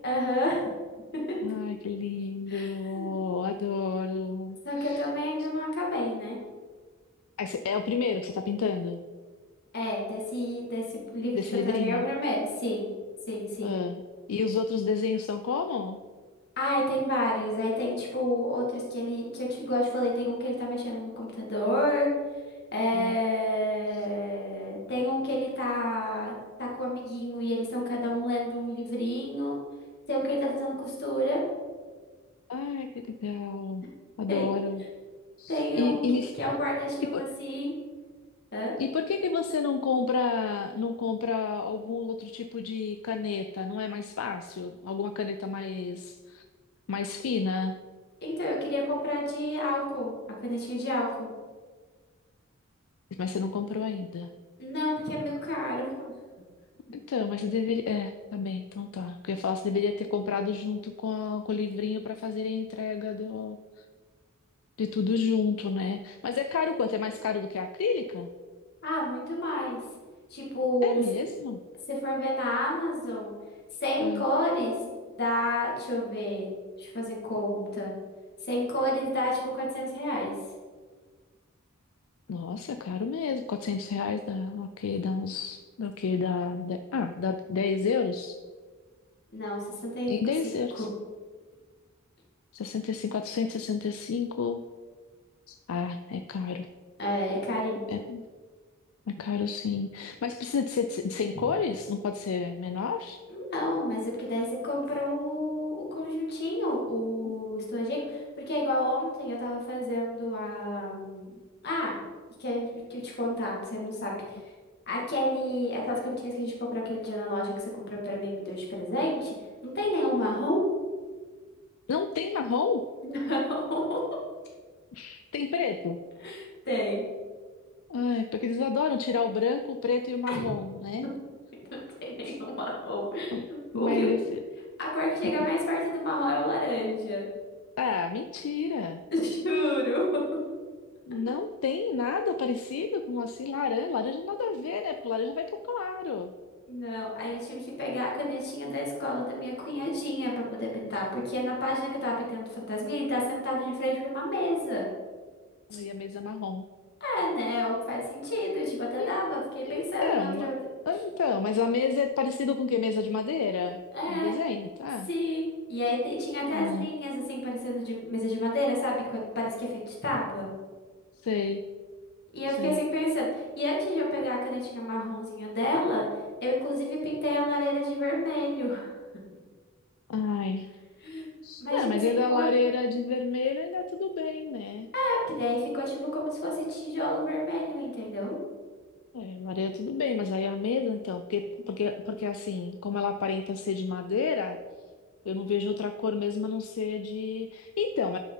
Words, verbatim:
Aham. Ai, que lindo. Adoro. Só que eu também ainda não acabei, né? Aí cê- É o primeiro que você tá pintando? É, desse, desse livro de Desse fantasia é o livrinho? primeiro. Sim, sim, sim. Ah. E os outros desenhos são como? Ai, tem vários. Aí tem, tipo, outros que ele, que eu te gosto de falei, tem um que ele tá mexendo no computador. Hum. É, tem um que ele tá, tá com um amiguinho e eles estão cada um lendo um livrinho. Tem um que ele tá fazendo costura. Ai, que legal. Tem, Adoro. tem um E, que, que é um e, e, guarda-chuva por, assim. Hã? e por que que você não compra, não compra algum outro tipo de caneta? Não é mais fácil? Alguma caneta mais, mais fina? Então, eu queria comprar de álcool, a canetinha de álcool. Mas você não comprou ainda. Não, porque é meio caro. Então, mas você deveria. É, tá bem, então tá. Porque eu ia falar, você deveria ter comprado junto com, a- com o livrinho para fazer a entrega do, de tudo junto, né? Mas é caro quanto? É mais caro do que a acrílica? Ah, muito mais. É Tipo, mesmo? se for ver na Amazon, cem Ah, cores dá, deixa eu ver, deixa eu fazer conta. cem cores dá tipo quatrocentos reais. nossa, é caro mesmo. Quatrocentos reais dá o quê? Dá uns. Dá o quê? Dá, dá- ah, dá dez euros? Não, Em dez euros. sessenta e cinco. sessenta e cinco, quatrocentos e sessenta e cinco. Ah, é caro. É, é carinho. É, é caro sim. Mas precisa de ser de cem cores? Não pode ser menor? Não, mas o que daí você compra o, o conjuntinho, o estojinho. Porque é igual ontem eu tava fazendo a. Ah, que, é- que eu te contar, que você não sabe. Aquele, aquelas cantinhas que a gente comprou aquele dia na loja que você comprou pra mim e me deu de presente, não tem nenhum marrom? Não tem marrom? Não. Tem preto? Tem. Ai, porque eles adoram tirar o branco, o preto e o marrom, né? Não tem nenhum marrom. O Mas esse. que- A cor que chega mais perto do marrom é o laranja. Ah, mentira! Juro. Não tem nada parecido com assim, laranja. Laranja nada a ver, né? Porque laranja vai pro claro. Não, aí eu tive que pegar a canetinha da escola da minha cunhadinha pra poder pintar, porque na página que eu tava pintando fantasminha, ele tá sentado de frente pra uma mesa. E a mesa marrom. É, né? O que faz sentido, tipo, até dava, fiquei pensando na Então, outra. então, mas a mesa é parecida com o quê? Mesa de madeira? No É, desenho, tá? sim. E aí tem- tinha até as Ah, linhas assim, parecendo de mesa de madeira, sabe? Quando parece que é feito de tábua. sei, E eu fiquei assim sei. pensando. E antes de eu pegar a canetinha marronzinha dela, eu inclusive pintei a lareira de vermelho. Ai. Mas, É, tipo mas ainda assim, a quando. lareira de vermelho ainda tudo bem, né? Que daí ficou tipo como se fosse tijolo vermelho, entendeu? É, lareira tudo bem, mas aí a mesa, então, porque, porque, porque assim, como ela aparenta ser de madeira, eu não vejo outra cor mesmo a não ser de. Então,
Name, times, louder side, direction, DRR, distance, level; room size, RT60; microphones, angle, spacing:
voice 1, 0.0-0.7 1.1-1.4 2.5-3.1 4.7-6.4 9.7-12.9 13.3-13.7 16.6-22.1 22.7-29.6 30.1-31.4 34.3-34.5 35.5-36.0 36.4-37.7 38.5-38.7 48.2-50.1 50.4-51.3 54.6-56.1 68.8-69.8 70.3-71.0 71.9-73.3 73.8-74.9 75.2-76.5 76.8-77.9 78.5-80.3 89.3-90.1 90.4-90.9 97.0-97.8 103.3-108.2 108.5-112.0 112.4-114.4 114.9-119.3 119.6-120.6 123.0-124.0 126.2-127.0 130.3-130.5 132.0-133.4 133.7-134.1 134.8-137.3 139.1-140.2 146.7-154.8 157.0-160.5 163.9-164.4 165.1-170.5 172.3-176.1 176.4-178.9 181.0-181.3 181.6-181.8 182.0-182.5 184.9-188.3, left 1 dB, 50° left, -2 dB, 2.3 m, -30 dB
voice 2, 1.4-5.0 7.4-9.0 11.3-12.1 13.6-14.0 14.3-16.0 22.9-23.2 32.5-33.9 34.2-34.8 35.4-36.3 37.1-37.2 38.8-46.4 46.9-47.7 53.2-54.3 56.9-63.6 64.8-68.3 70.8-71.6 74.0-74.3 82.3-88.4 90.1-90.9 92.5-94.6 95.5-96.7 97.9-98.2 99.1-103.2 107.2-107.4 121.9-122.8 124.9-126.0 127.9-131.1 132.3-132.4 133.3-133.5 133.7-134.4 135.2-135.3 137.8-139.0 141.1-146.3 155.7-156.7 159.0-159.1 159.6-160.5 160.9-163.8 164.1-165.1 166.5-166.9 171.2-171.6 172.6-172.8 180.1-180.7 181.4-184.9 189.1-194.6 195.3-198.2, left 5 dB, 75° left, 8 dB, 0.4 m, -30 dB
11.0 x 6.1 x 4.0 m, 1.5 s
head